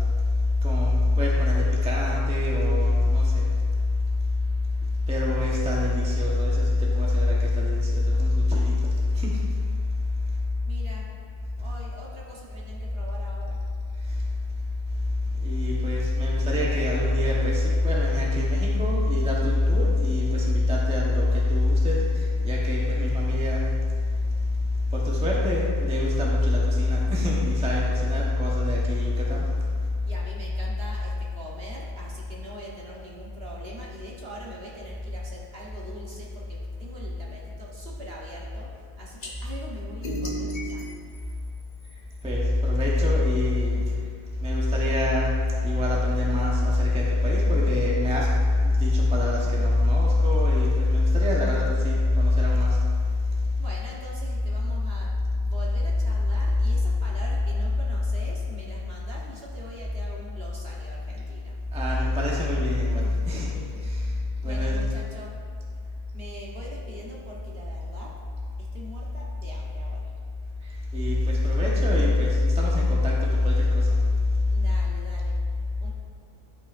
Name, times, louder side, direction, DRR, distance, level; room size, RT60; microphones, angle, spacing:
voice 1, 0.6-3.4 5.1-8.9 9.1-9.4 15.4-23.7 24.9-29.4 42.2-43.8 44.4-45.3 45.6-48.3 48.6-52.8 61.7-63.5 63.8-64.0 64.4-64.8 70.9-73.9, left 2 dB, 5° right, -4 dB, 0.7 m, -23 dB
voice 2, 10.3-11.1 11.6-13.6 30.0-40.8 43.7-43.8 53.6-55.1 55.4-61.6 63.0-63.4 63.7-65.3 65.8-65.9 66.1-68.1 68.6-70.1 74.5-75.9, right 1 dB, 45° right, -4 dB, 1.2 m, -42 dB
sound 1, 39.2-39.3 40.0-42.2, right 1 dB, 35° left, 0.9 m, -35 dB
12.0 x 5.6 x 2.5 m, 2.1 s
omnidirectional pair, 1.7 m